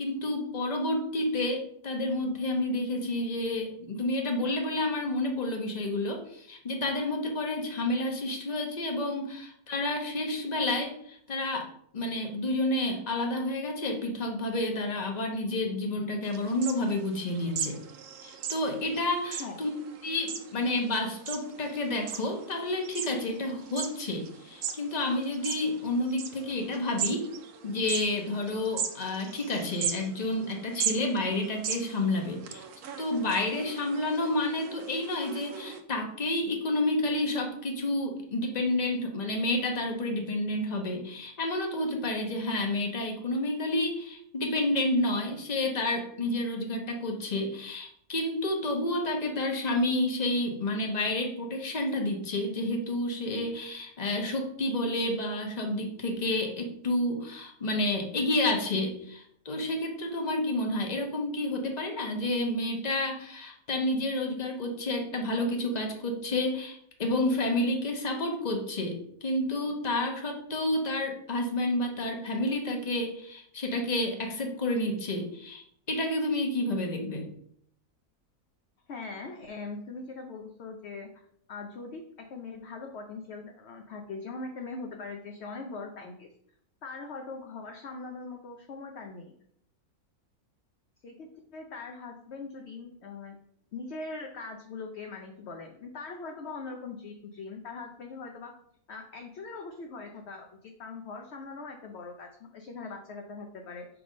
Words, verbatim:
কিন্তু পরবর্তীতে তাদের মধ্যে আমি দেখেছি যে, তুমি এটা বললে বলে আমার মনে পড়লো বিষয়গুলো, যে তাদের মধ্যে পরে ঝামেলা সৃষ্টি হয়েছে এবং তারা শেষ বেলায় তারা মানে দুজনে আলাদা হয়ে গেছে, পৃথকভাবে তারা আবার নিজের জীবনটাকে আবার অন্যভাবে গুছিয়ে নিয়েছে। তো এটা হ্যাঁ। তুমি যদি মানে বাস্তবটাকে দেখো তাহলে ঠিক আছে, এটা হচ্ছে। কিন্তু আমি যদি অন্য দিক থেকে এটা ভাবি যে ধরো আহ, ঠিক আছে, একজন একটা ছেলে বাইরেটাকে সামলাবে, তো বাইরে সামলানো মানে তো এই নয় যে তাকেই ইকোনমিক্যালি সব কিছু ডিপেন্ডেন্ট, মানে মেয়েটা তার উপরে ডিপেন্ডেন্ট হবে। এমনও তো হতে পারে যে হ্যাঁ, মেয়েটা ইকোনমিক্যালি ডিপেন্ডেন্ট নয়, সে তার নিজের রোজগারটা করছে, কিন্তু তবুও তাকে তার স্বামী সেই মানে বাইরের প্রোটেকশনটা দিচ্ছে, যেহেতু সে আহ, শক্তি বলে বা সব দিক থেকে একটু মানে এগিয়ে আছে। তো সেক্ষেত্রে তোমার কি মনে হয়, এরকম কি হতে পারে না যে মেয়েটা তার নিজের রোজগার করছে, একটা ভালো কিছু কাজ করছে এবং ফ্যামিলিকে সাপোর্ট করছে, কিন্তু তার সত্ত্বেও তার হাজব্যান্ড বা তার ফ্যামিলি তাকে সেটাকে অ্যাকসেপ্ট করে নিচ্ছে? এটাকে তুমি কিভাবে দেখবে? হ্যাঁ, এম, তুমি যেটা বলছো যে আহ, যদি একটা মেয়ের ভালো পটেনশিয়াল থাকে, যেমন একটা মেয়ে হতে পারে যে সে অনেক বড় সায়েন্টিস্ট, তার হয়তো ঘর সামলানোর মতো সময় তার নেই, সেক্ষেত্রে তার হাজবেন্ড যদি আহ, নিজের কাজগুলোকে মানে কি বলে, তার হয়তো বা অন্যরকম ড্রিম, তার হাজবেন্ডের হয়তো বা আহ, একজনের অবশ্যই ঘরে থাকা উচিত, কারণ ঘর সামলানো একটা বড় কাজ, সেখানে বাচ্চা কাচ্চা থাকতে পারে।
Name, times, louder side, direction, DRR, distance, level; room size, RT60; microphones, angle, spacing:
voice 1, 0.0-11.7 11.9-17.8 18.2-19.7 20.0-27.3 27.6-32.7 33.0-77.3, left 1 dB, 30° left, 2 dB, 1.0 m, -30 dB
sound 1, 16.2-35.8, right 7 dB, 85° right, 1.3 m, -39 dB
voice 2, 78.9-86.3 86.8-89.3 91.0-93.4 93.7-98.5 98.9-103.9, left 3 dB, 55° left, 2 dB, 0.8 m, -41 dB
6.0 x 3.4 x 5.1 m, 0.67 s
omnidirectional pair, 1.6 m